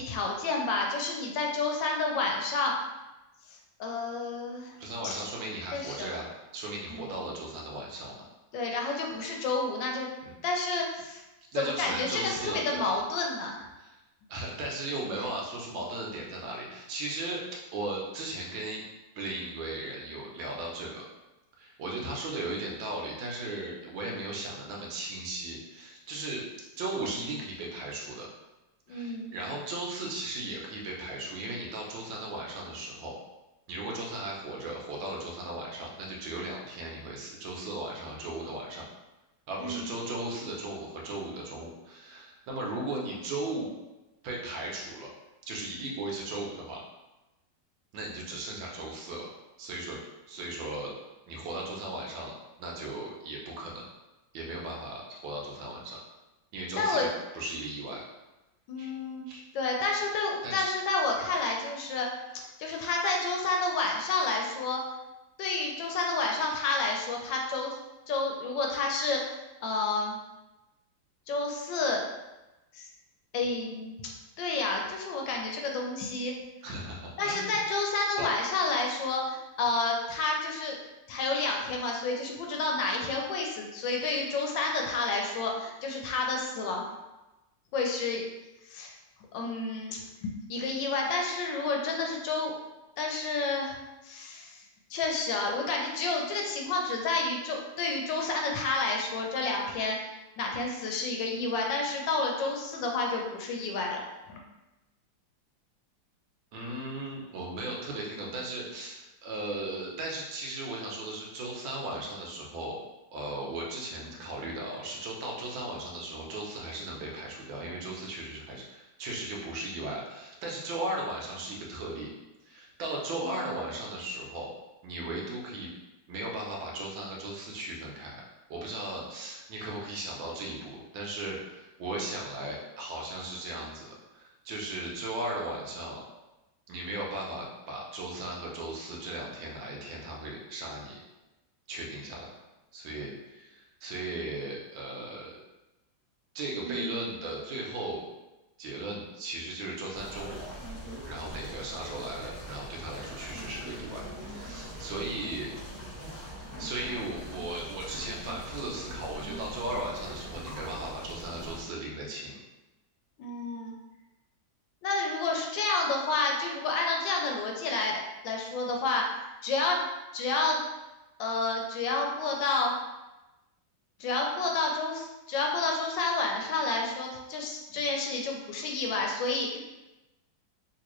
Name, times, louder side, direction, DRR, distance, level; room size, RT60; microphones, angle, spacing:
voice 1, 0.0-2.7 3.8-4.8 5.0-5.2 5.7-6.2 7.0-7.1 8.5-10.1 10.4-11.2 11.6-13.7 28.9-29.3 39.6-39.9 56.8-57.1 58.7-59.3 59.5-62.1 62.6-64.8 65.4-67.8 68.1-69.4 69.6-70.2 71.3-72.0 72.7-72.8 73.3-73.9 74.4-76.4 77.2-80.8 81.1-86.9 87.7-88.2 88.6-88.9 89.3-92.5 93.0-93.8 94.0-94.6 94.9-100.0 100.4-104.0 104.3-104.4 123.2-123.5 146.6-147.1 163.2-163.8 164.8-169.1 169.4-169.8 170.1-170.6 171.2-172.7 174.0-179.6, left 3 dB, 75° left, 1 dB, 1.3 m, -30 dB
voice 2, 4.8-8.2 10.2-10.3 11.5-13.0 13.8-13.9 14.3-17.4 17.7-18.8 19.2-21.0 21.6-26.4 26.8-28.3 28.9-33.2 33.7-38.8 39.5-43.7 44.2-45.1 45.5-46.8 47.9-49.3 49.6-50.0 50.3-50.9 51.3-52.3 52.6-53.9 54.3-56.0 56.5-57.1 57.3-58.0 58.8-58.9 59.3-59.4 60.4-60.7 76.6-77.6 78.2-78.3 79.6-79.8 106.5-112.8 113.1-122.1 122.4-124.5 124.8-125.7 126.1-128.2 128.5-136.0 136.7-141.0 141.7-142.3 142.7-145.3 146.3-148.1 148.6-150.4 151.1-155.5 156.4-162.4, right 2 dB, 80° right, -1 dB, 1.5 m, -37 dB
sound 1, 149.9-161.6, equal, 20° left, 1.5 m, -42 dB
3.2 x 2.9 x 3.0 m, 1.0 s
omnidirectional pair, 2.1 m